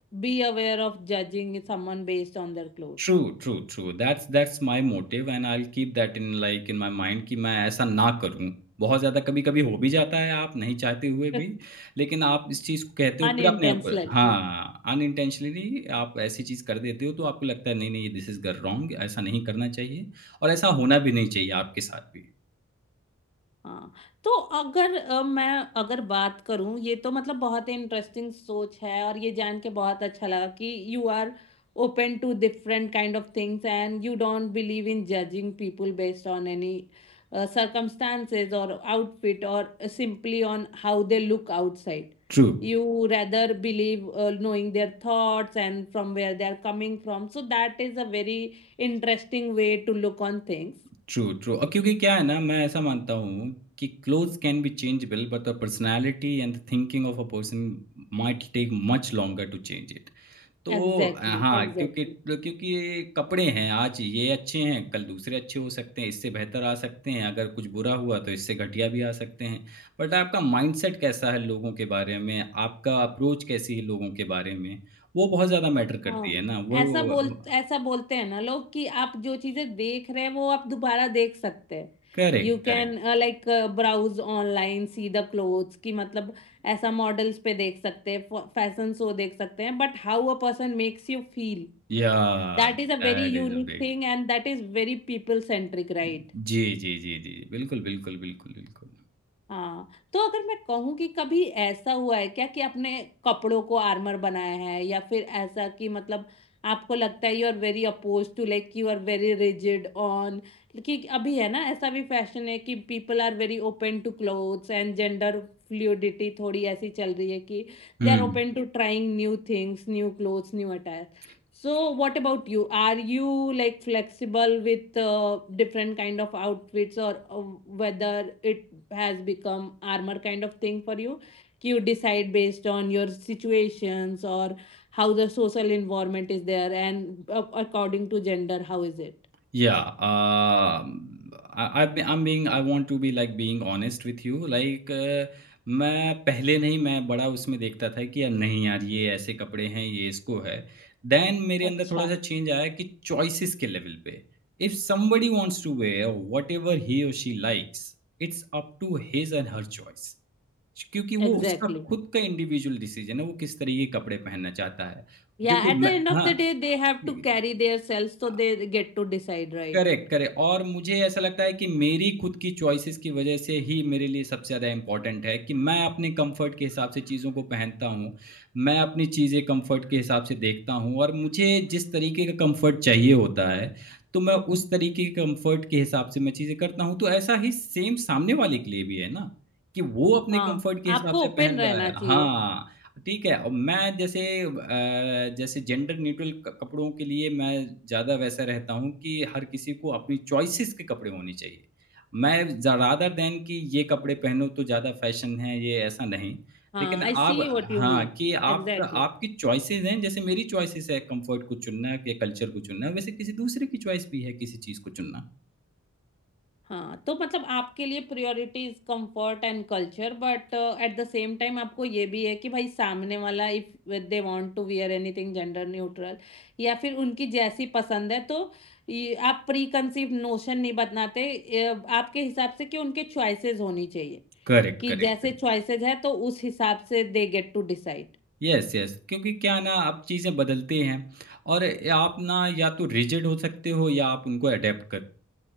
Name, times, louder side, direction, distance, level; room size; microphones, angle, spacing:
voice 1, 0.1-3.0 11.3-11.4 13.2-14.3 23.6-31.3 31.8-36.8 37.3-42.1 42.6-50.7 60.7-62.2 76.1-76.4 76.7-81.9 82.4-91.7 92.6-96.2 99.5-99.9 100.1-106.3 106.6-121.1 121.6-139.1 151.6-152.1 161.2-161.9 165.4-169.8 190.3-190.6 190.9-192.3 206.7-208.1 208.5-209.0 216.7-234.2 234.8-238.1, left 4 dB, 25° left, 0.4 m, -27 dB
voice 2, 3.0-8.5 8.8-22.2 42.3-42.5 51.1-60.0 60.3-74.8 75.1-77.3 82.1-82.8 91.9-92.7 93.0-93.8 96.3-98.3 118.0-118.3 139.5-141.2 141.5-154.2 154.6-157.9 158.2-160.1 160.9-161.5 161.9-164.9 165.4-166.3 167.0-167.1 169.7-189.3 189.7-192.6 193.1-201.6 202.1-206.4 206.8-209.1 209.4-215.2 234.5-235.0 238.4-245.0, right 2 dB, 45° right, 0.9 m, -26 dB
7.6 x 5.6 x 6.0 m
head